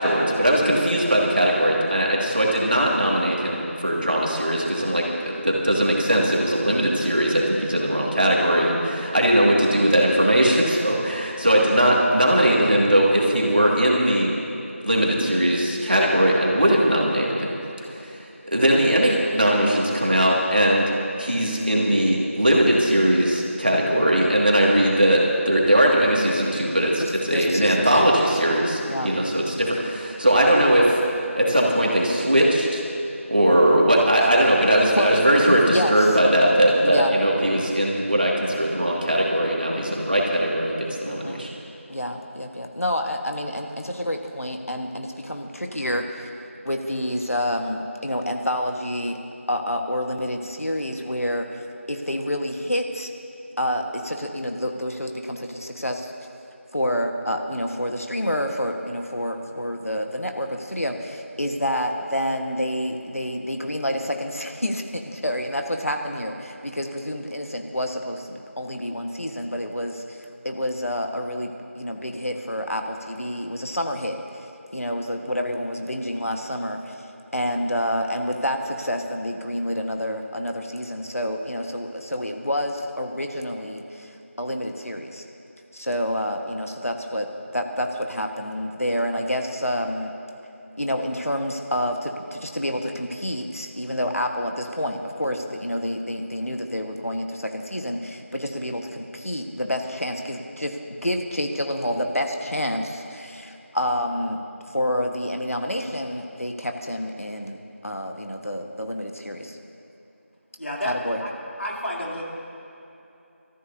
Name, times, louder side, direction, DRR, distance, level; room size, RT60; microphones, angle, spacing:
voice 1, 0.0-14.3 14.8-17.5 17.9-20.9 21.2-31.0 31.3-32.8 33.3-41.5, right 1 dB, 40° right, -2 dB, 2.1 m, -20 dB
voice 2, 27.0-28.1 28.9-29.1 35.0-35.2 35.7-36.2 36.8-37.1 41.0-41.4 41.9-46.3 46.6-49.2 49.5-51.6 51.9-53.1 53.6-56.1 56.7-74.5 74.7-85.3 85.7-90.1 90.8-104.4 104.7-109.6 110.8-111.2, equal, 80° left, 3 dB, 1.4 m, -28 dB
voice 3, 110.6-110.9 111.2-111.3 111.6-112.2, left 1 dB, 60° left, -4 dB, 3.0 m, -30 dB
26.0 x 14.0 x 2.7 m, 2.9 s
figure-of-eight pair, 175°, 8 cm